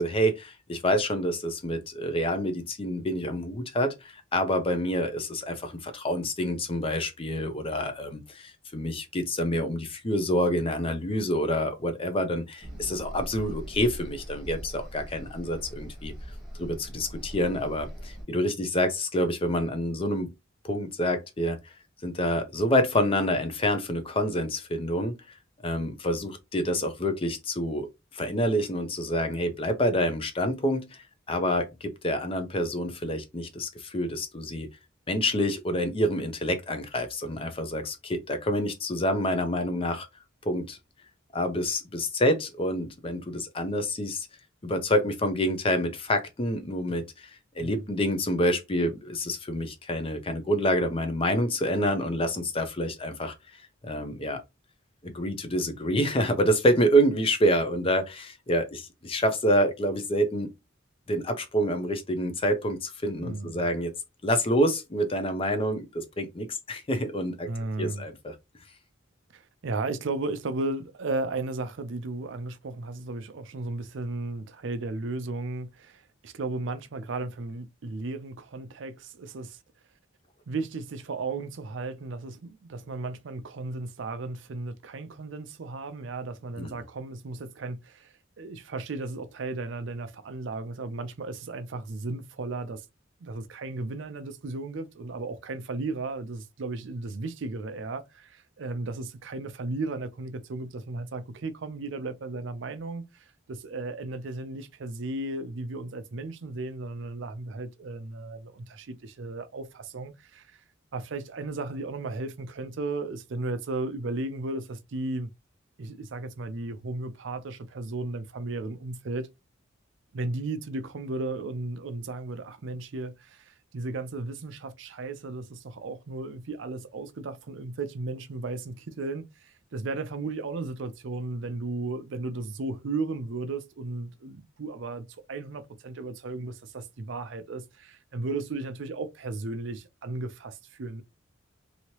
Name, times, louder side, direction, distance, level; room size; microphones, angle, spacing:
voice 1, 0.0-16.1 16.6-20.3 20.6-21.7 22.0-25.2 25.6-27.9 28.1-34.7 35.1-40.1 40.4-40.8 41.3-44.3 44.6-53.3 53.8-54.4 55.0-60.5 61.1-63.9 64.2-67.5 67.8-68.3 86.6-86.7, equal, 30° left, 0.6 m, -27 dB
sound 1, 12.6-18.2, equal, 5° right, 1.2 m, -41 dB
voice 2, 63.2-63.7 67.5-68.1 69.3-79.6 80.5-92.8 93.2-110.6 110.9-115.3 115.8-119.3 120.1-141.0, right 3 dB, 65° right, 0.5 m, -35 dB
3.0 x 2.8 x 2.9 m
head